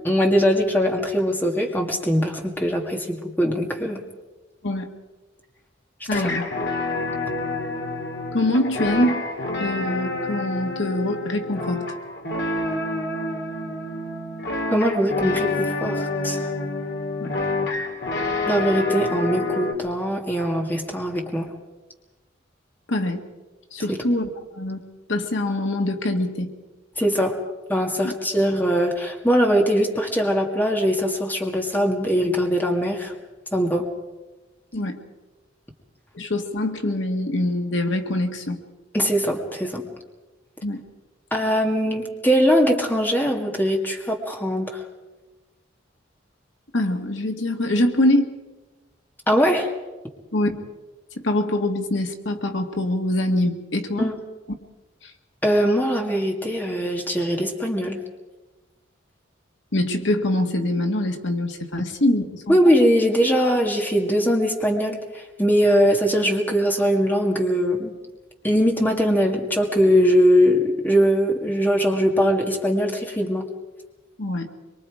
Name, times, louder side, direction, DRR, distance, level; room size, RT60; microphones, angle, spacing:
voice 1, 0.1-4.0 6.1-6.3 14.7-16.4 18.5-21.5 23.9-24.0 27.0-27.3 27.7-33.1 33.5-33.9 38.9-39.8 41.3-44.8 49.3-49.7 54.0-54.2 55.4-58.0 62.5-67.9 68.4-73.5, equal, 10° left, 1 dB, 2.2 m, -21 dB
voice 2, 6.1-6.5 8.3-9.2 9.6-11.8 17.2-17.3 22.9-23.2 23.7-24.8 25.1-26.5 28.0-28.1 34.7-35.0 36.1-38.6 40.6-40.8 46.7-48.3 50.3-50.6 51.2-54.1 55.0-55.1 59.7-62.6 74.2-74.5, left 1 dB, 70° left, 4 dB, 1.9 m, -24 dB
sound 1, 6.1-19.7, left 2 dB, 55° left, 2.9 m, -28 dB
24.5 x 24.0 x 5.0 m, 1.2 s
head